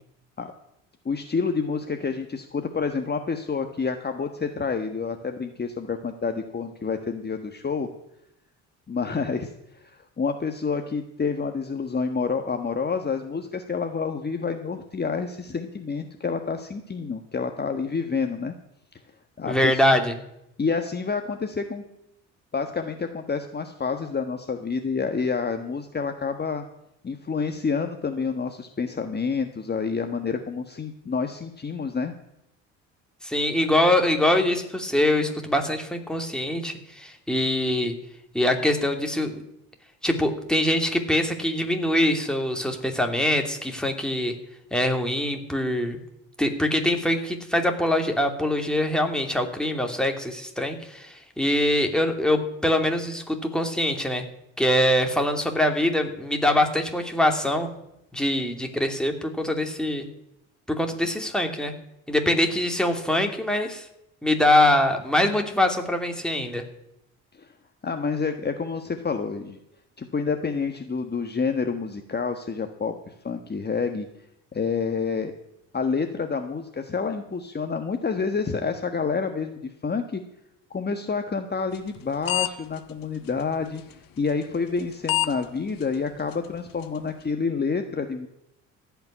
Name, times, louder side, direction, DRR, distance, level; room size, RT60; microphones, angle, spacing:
voice 1, 1.0-7.9 8.9-9.5 9.8-18.5 19.4-19.8 20.6-21.8 22.5-26.6 27.0-32.1 67.3-67.5 67.8-69.6 70.0-74.1 74.5-75.3 75.7-80.2 80.7-83.8 84.2-88.3, left 5 dB, 25° left, 6 dB, 1.4 m, -28 dB
voice 2, 19.5-20.1 33.2-38.0 38.3-39.4 40.0-44.4 44.7-46.0 46.4-54.3 54.6-57.7 58.1-60.1 60.7-61.7 62.1-63.9 64.2-66.6, left 1 dB, ahead, 4 dB, 2.7 m, -23 dB
sound 1, 81.7-82.0 82.3-82.5 82.8-82.9 83.8-83.9 84.8-84.9 85.1-85.3 85.8-85.9 86.3-86.4 86.8-86.9, left 15 dB, 60° left, 1.2 m, -24 dB
15.5 x 5.9 x 10.0 m, 0.83 s
hypercardioid pair, 65°, 38 cm